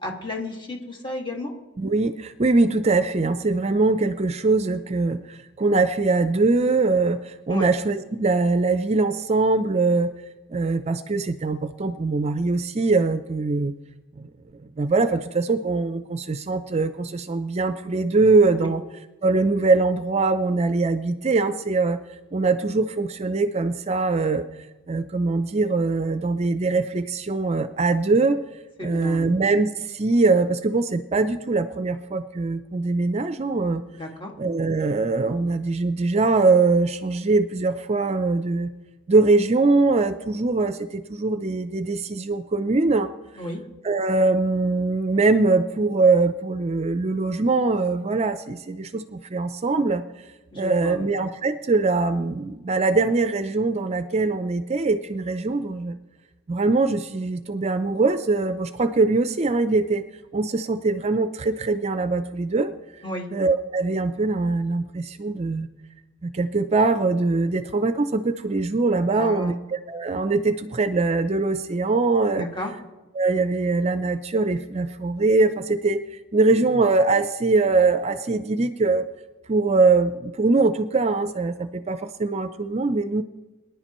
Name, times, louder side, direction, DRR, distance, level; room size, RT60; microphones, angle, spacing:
voice 1, 0.0-1.5 7.5-7.7 18.6-18.7 28.8-29.3 34.0-34.3 43.4-43.6 50.5-51.1 63.0-63.3 69.1-69.6 72.3-72.7, left 1 dB, 25° left, 1 dB, 1.9 m, -32 dB
voice 2, 1.8-10.1 10.5-13.7 14.2-14.3 14.8-18.8 19.2-22.0 22.3-24.4 24.9-28.4 28.8-33.8 34.4-38.7 39.1-43.1 43.8-50.0 50.6-56.0 56.5-60.0 60.3-62.7 63.3-65.7 66.2-72.4 73.1-76.0 76.3-79.0 79.5-83.2, right 3 dB, 30° right, 10 dB, 0.5 m, -22 dB
23.5 x 10.5 x 3.0 m, 1.2 s
head